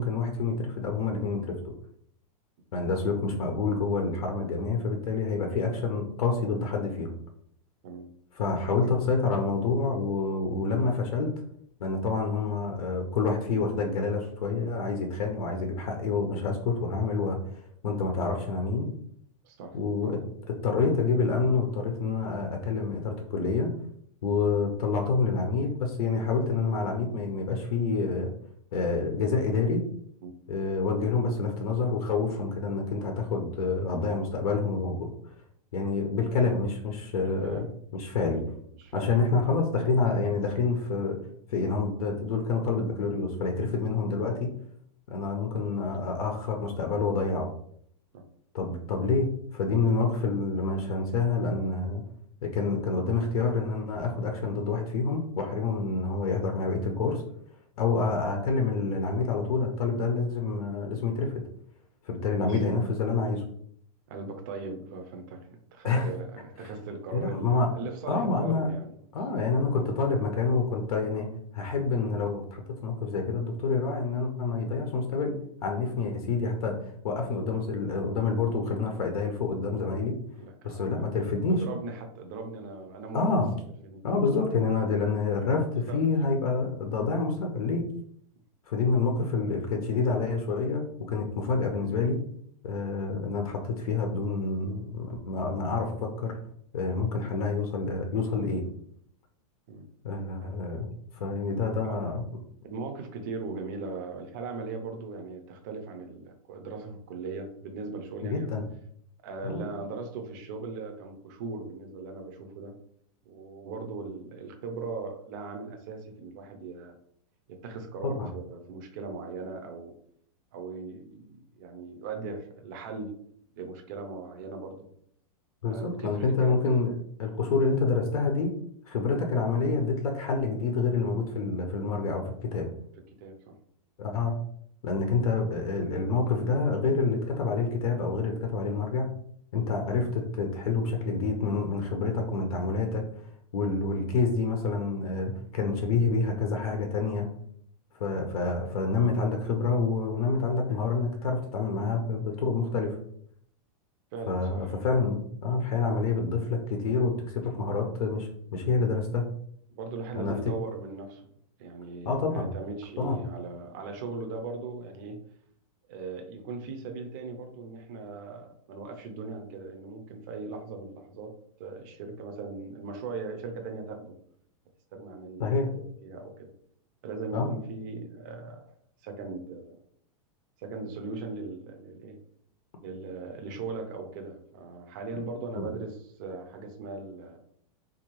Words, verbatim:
ممكن واحد فيهم يترفد او هما الاثنين يترفدوا، يعني ده سلوك مش مقبول جوه الحرم الجامعي، فبالتالي هيبقى في اكشن قاسي ضد حد فيهم. فحاولت اسيطر على الموضوع و... ولما فشلت، لان طبعا هم كل واحد فيه واخد الجلاله شويه، عايز يتخانق وعايز يجيب حقي ومش هسكت وهعمل و... وانت ما تعرفش انا مين. واضطريت اجيب الامن واضطريت ان انا اكلم اداره الكليه وطلعتهم للعميد، بس يعني حاولت ان انا مع العميد ما يبقاش فيه جزاء اداري، وجه لهم بس لفت نظر وخوفهم كده انك انت هتاخد هتضيع مستقبلهم، يعني بالكلام مش مش مش فعلي، عشان احنا خلاص داخلين يعني داخلين في في انهم دول كانوا طلبه بكالوريوس، فلا يترفد منهم دلوقتي انا ممكن اخر مستقبله واضيعه. طب طب ليه؟ فدي من المواقف اللي مش هنساها، لان كان كان قدامي اختيار ان انا اخد اكشن ضد واحد فيهم واحرمه من ان هو يحضر معايا بقيه الكورس، او اكلم العميد على طول الطالب ده لازم لازم يترفد، فبالتالي العميد هينفذ اللي انا عايزه. قلبك طيب، فانت اتخذت القرار اللي في صالح الطالب يعني. اه يعني انا كنت طالب مكانه، وكنت يعني هحب ان لو اتحطيت في موقف زي كده الدكتور يراعي ان انا ما يضيعش مستقبلي، عنفني يا سيدي، حتى وقفني قدام قدام البورد وخليني ارفع ايديا لفوق قدام زمايلي، بس لا ما ترفدنيش. اضربني حتى اضربني انا انا اه اه بالظبط، يعني انا لان الرفض فيه هيبقى ضياع مستقبل ليه. فدي من المواقف اللي كانت شديده عليا شويه، وكانت مفاجاه بالنسبه لي آه ان انا اتحطيت فيها بدون ما, ما اعرف افكر آه ممكن حلها يوصل يوصل لايه. آه فيعني ده ده المواقف كتير وجميله. الحاله العمليه برضو يعني تختلف عن الدراسه في الكليه بالنسبه للشغل، يعني جدا. انا اللي انا درسته في الشغل كان قشور بالنسبه اللي انا بشوفه ده، وبرضو الخبره لها عامل اساسي في ان الواحد يتخذ قرار في, في مشكله معينه، او او يعني يؤدي لحل لمشكله معينه برضو. بالظبط، يعني انت ممكن القشور اللي انت درستها دي خبرتك العمليه ادت لك حل جديد غير الموجود في في المرجع او في الكتاب. في الكتاب صح. اه لانك انت الموقف ده غير اللي اتكتب عليه الكتاب او غير اللي اتكتب عليه المرجع، انت عرفت تحله بشكل جديد من من خبرتك ومن تعاملاتك، والكيس دي مثلا كان شبيه بيها كذا حاجه تانية، فنمت عندك خبره ونمت عندك مهاره انك تعرف تتعامل معاها بطرق مختلفه. ففعلا اه الحياه العمليه بتضيف لك كتير وبتكسب لك مهارات مش مش هي اللي درستها. برضه الواحد لازم يطور من نفسه، يعني اه طبعا ما يعتمدش على على شغله ده برضه، يعني آه يكون في سبيل تاني برضه ان احنا ما نوقفش الدنيا عن كده، لان ممكن في اي لحظه من اللحظات الشركه مثلا المشروع شركه تانية تاخده تستغنى عن اللي فيها او كده، فلازم يكون في سكند سكند سوليوشن للايه لشغلك او كده. حاليا برضو انا بدرس حاجه اسمها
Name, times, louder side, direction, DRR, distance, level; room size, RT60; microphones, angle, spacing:
voice 1, 0.0-1.6 2.7-7.1 8.3-11.3 11.8-18.9 19.7-20.2 20.5-23.7 24.2-28.3 28.7-29.8 30.5-35.3 35.7-37.7 37.9-38.4 38.9-41.2 41.5-44.5 45.1-47.5 48.5-52.0 52.4-57.2 57.8-61.4 62.1-63.4 65.8-66.1 66.6-66.7 67.1-67.7 68.1-68.7 69.1-71.3 71.5-75.3 75.6-80.2 80.6-81.6 83.1-83.5 84.0-87.9 88.7-92.2 92.6-96.4 96.7-98.6 100.0-100.9 101.1-102.2 108.2-108.6 109.4-109.6 118.0-118.3 125.6-126.9 127.2-128.5 128.9-132.7 134.0-134.3 134.8-139.1 139.5-143.0 143.5-147.3 148.0-153.0 154.3-159.2 160.1-160.3 162.1-162.5 163.0-163.2 175.4-175.7 177.3-177.5 185.5-185.6, left 4 dB, 80° left, 3 dB, 0.7 m, -28 dB
voice 2, 19.4-19.8 20.0-20.2 30.2-30.3 37.2-37.7 38.8-39.3 48.1-48.2 62.4-62.8 64.1-68.9 69.7-69.9 80.3-81.1 81.5-83.3 83.8-84.0 85.9-86.0 99.7-99.9 100.4-100.5 101.8-102.0 102.7-108.5 109.2-112.7 113.3-117.0 117.5-119.9 120.5-123.1 123.5-124.8 125.7-126.6 133.2-133.5 154.1-154.8 159.7-161.3 161.6-165.2 165.9-171.3 171.6-174.2 174.9-176.5 177.0-178.7 179.0-179.8 180.6-182.2 182.8-187.4, right 4 dB, 30° right, 5 dB, 0.4 m, -39 dB
3.5 x 2.5 x 3.0 m, 0.65 s
supercardioid pair, 175°, 19 cm